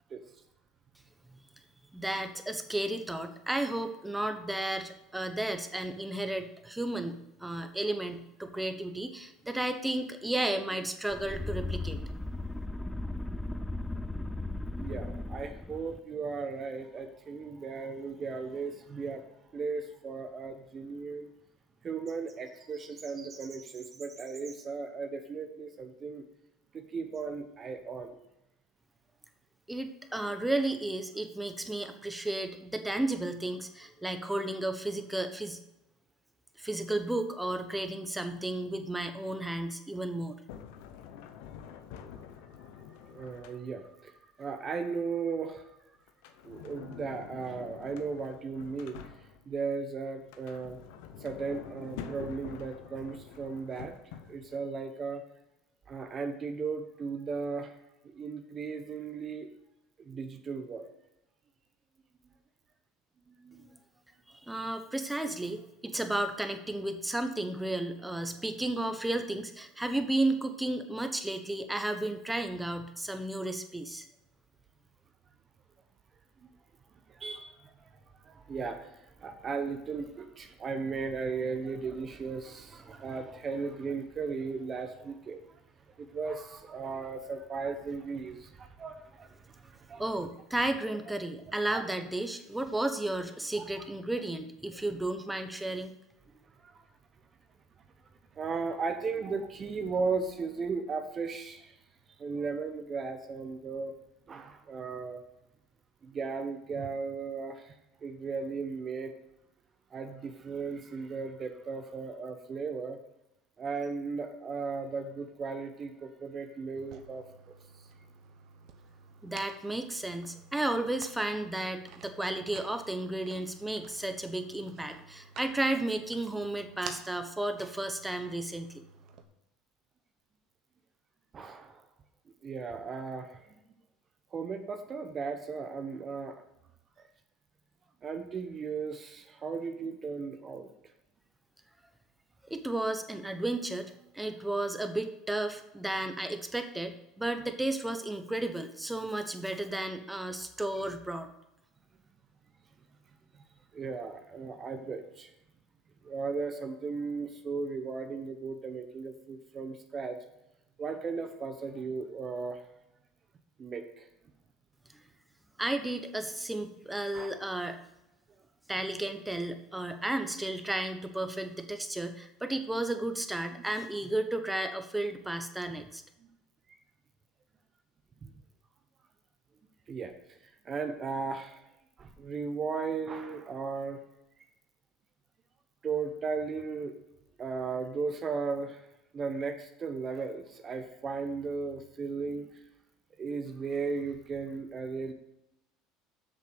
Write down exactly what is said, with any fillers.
Yes. That's a scary thought. I hope not there uh, there's an inherent human uh, element to creativity that I think A I might struggle to replicate. Yeah, I hope you are right. I think there will be always be a place for a genuine human expressions and the connections, but uh, it's uh, uh, definitely something to keep on eye on. It uh, really is. It makes me appreciate the tangible things like holding a physical phys- physical book or creating something with my own hands even more. Uh, yeah, uh, I know that uh, I know what you mean. There's a uh, certain uh, problem that comes from that. It's a, like a uh, antidote to the increasingly digital world. Uh, precisely, it's about connecting with something real. Uh, speaking of real things, have you been cooking much lately? I have been trying out some new recipes. Yeah, a, a little bit. I made a really delicious uh, thin green curry last weekend. It was uh, surprisingly easy. Oh, Thai green curry. I love that dish. What was your secret ingredient, if you don't mind sharing? Uh, I think the key was using a fresh lemongrass and the uh, gal gal. It really made a difference in the depth of uh, uh, flavor and uh, the good quality coconut milk, of course. That makes sense. I always find that the quality of the ingredients makes such a big impact. I tried making homemade pasta for the first time recently. Yeah, uh, homemade pasta. That's uh, um, uh, ambiguous. How did you turn out? It was an adventure. It was a bit tough than I expected, but the taste was incredible, so much better than uh, store bought. Yeah, uh, I bet. Uh, there's something so rewarding about uh, making a food from scratch. What kind of pasta do you uh, make? I did a simple uh, tagliatelle. Uh, I am still trying to perfect the texture, but it was a good start. I am eager to try a filled pasta next. Yeah, and uh, rewind or totaling, uh, those are the next levels. I find the feeling is where you can uh, really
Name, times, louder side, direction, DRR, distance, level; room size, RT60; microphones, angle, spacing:
voice 1, 1.9-12.0 29.7-35.6 36.6-40.4 64.5-74.1 90.0-95.9 119.2-128.8 142.5-151.3 165.6-167.8 168.7-176.0, right 1 dB, 10° right, 8 dB, 1.2 m, -33 dB
sound 1, 11.1-16.0, left 2 dB, 10° left, 0.5 m, -36 dB
voice 2, 14.8-19.3 19.5-21.3 21.8-26.2 26.7-28.2 31.8-31.9 42.6-42.8 43.1-45.8 46.4-49.1 49.5-50.8 51.2-54.0 54.3-55.2 55.9-57.8 58.0-59.5 60.0-60.9 63.3-63.7 76.4-76.5 77.1-85.6 86.0-90.0 91.7-91.8 93.6-93.8 94.7-94.8 96.6-96.8 98.3-101.8 102.2-103.9 104.3-105.2 106.0-107.7 108.0-109.1 109.9-113.0 113.6-117.3 131.3-131.8 132.3-133.6 134.3-136.4 137.0-137.1 138.0-140.7 153.3-153.4 153.7-155.3 156.0-160.2 160.8-162.6 163.6-164.1 167.1-167.3 176.2-176.3 178.2-178.3 179.9-181.7 182.0-184.0 185.8-187.0 187.4-188.9 189.1-192.6 193.2-195.1, right 4 dB, 35° right, 7 dB, 1.1 m, -36 dB
Sliding door, 40.5-44.0 46.1-49.6 50.2-54.6, left 8 dB, 75° left, 0.9 m, -47 dB
sound 2, 116.8-129.2, right 6 dB, 60° right, 1.1 m, -52 dB
8.0 x 6.6 x 6.5 m, 0.88 s
hypercardioid pair, 85°, 0 cm